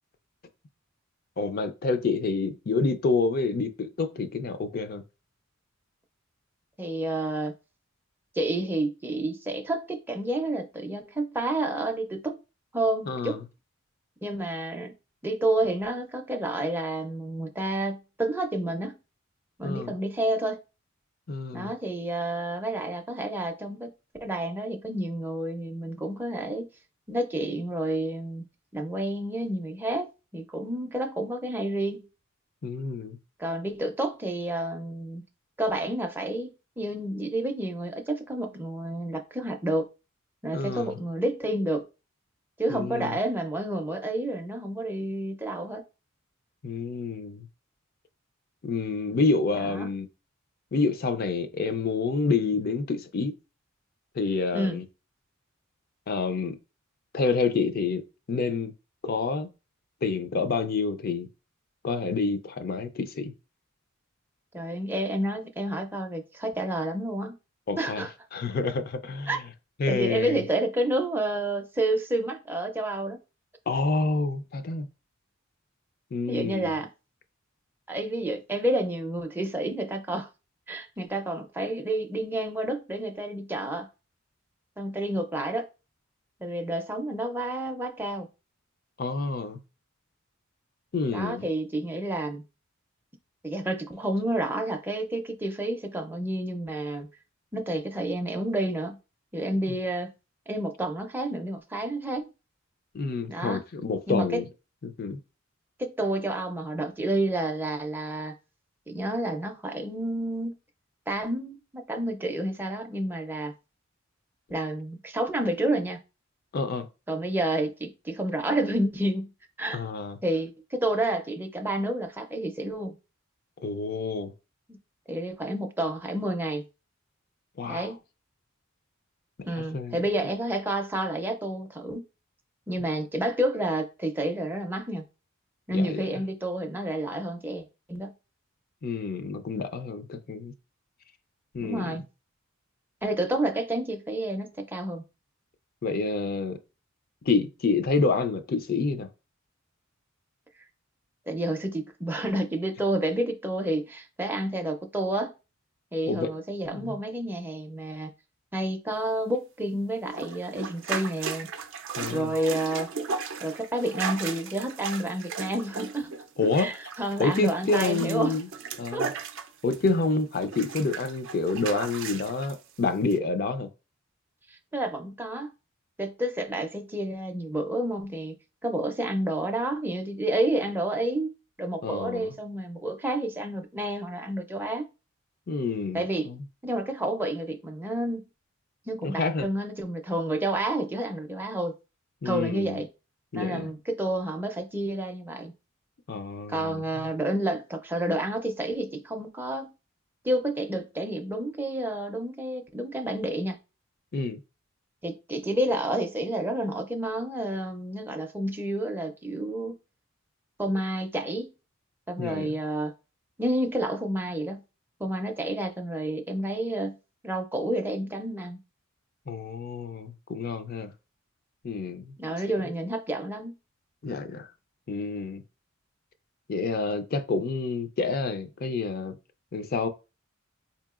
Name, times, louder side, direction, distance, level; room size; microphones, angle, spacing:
voice 1, 1.4-5.0 13.1-13.4 19.6-19.9 21.3-21.7 32.6-33.2 40.5-41.0 42.7-43.1 46.6-47.5 48.6-50.1 50.7-53.3 54.2-54.8 56.1-56.6 57.1-58.0 58.3-58.7 59.0-59.5 60.0-61.3 61.8-63.3 67.7-68.1 68.3-69.3 69.8-70.4 73.7-74.9 76.1-76.7 89.0-89.6 90.9-91.4 99.7-99.8 102.9-104.5 104.8-105.2 116.5-116.9 119.7-120.2 123.6-124.3 127.6-127.9 129.7-130.0 135.7-136.0 138.8-140.5 141.5-142.0 145.8-146.6 147.2-149.1 156.0-156.3 156.7-157.0 162.0-162.3 166.4-166.7 167.2-168.5 168.8-169.1 169.6-173.7 181.8-182.3 185.5-186.4 189.0-189.5 192.2-192.8 193.3-193.7 196.1-197.1 204.1-204.4 212.2-212.5 219.3-220.9 221.6-222.1 224.0-224.5 224.9-225.4 226.5-229.2 229.5-229.9, left 4 dB, 45° left, 0.5 m, -28 dB
voice 2, 6.8-7.5 8.3-12.4 12.7-13.4 14.2-14.9 15.2-19.0 19.6-20.6 21.5-23.9 24.2-26.7 27.1-28.4 28.7-32.1 33.4-35.2 35.6-39.9 40.4-41.8 42.6-45.8 49.7-49.9 54.5-54.8 64.5-67.3 67.8-68.1 69.3-69.4 69.9-73.2 76.3-76.9 77.9-80.3 80.7-83.9 84.8-85.7 86.4-88.3 91.1-92.4 93.4-97.1 97.5-99.0 99.3-100.1 100.5-102.3 103.3-103.6 104.1-104.4 105.8-108.3 108.9-110.5 111.1-113.5 114.5-116.0 117.1-119.3 119.6-119.8 120.2-123.0 124.7-124.8 125.1-126.6 127.6-128.0 129.5-132.0 132.7-135.0 135.7-138.1 141.6-142.0 143.0-145.0 151.3-155.3 155.9-158.1 158.5-161.5 162.1-162.9 163.4-166.2 166.6-168.4 168.9-169.0 174.5-175.5 176.0-178.3 178.6-184.9 185.9-186.3 186.6-188.3 188.9-191.7 192.2-192.9 193.3-195.5 196.5-199.7 200.2-203.6 205.0-209.8 210.6-211.5 212.1-212.9 213.4-214.6 215.0-217.0 217.2-218.6 222.2-223.6, right 1 dB, 10° right, 0.5 m, -30 dB
sound 1, 160.0-170.0 170.3-172.6 173.1-173.2, right 5 dB, 65° right, 0.4 m, -35 dB
4.4 x 2.8 x 2.4 m
head